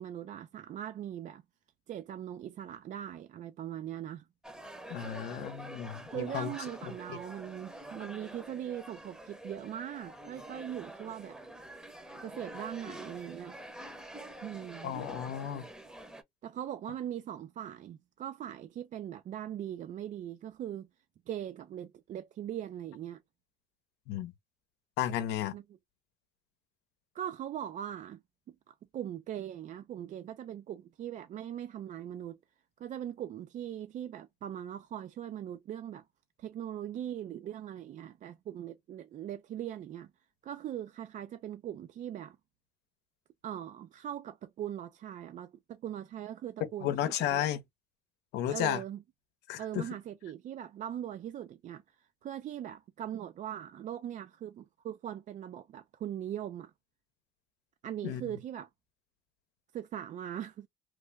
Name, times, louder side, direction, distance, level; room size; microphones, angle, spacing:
voice 1, 0.0-1.4 1.9-4.3 6.1-11.4 12.2-13.6 14.4-14.9 16.4-20.9 21.3-23.2 25.5-25.6 27.1-28.2 28.5-32.4 32.8-36.0 36.4-40.1 40.4-42.4 43.4-47.5 48.5-49.0 49.6-56.7 57.8-58.7 59.7-60.7, right 10 dB, 45° right, 0.4 m, -40 dB
sound 1, 4.4-16.2, right 1 dB, 5° right, 0.8 m, -47 dB
voice 2, 4.9-6.5 14.8-15.7 24.1-24.3 25.0-25.6 46.8-47.6 48.3-48.8 49.5-49.9 58.0-58.2, left 11 dB, 85° left, 0.7 m, -33 dB
3.2 x 2.1 x 3.4 m
cardioid pair, 110°, 17 cm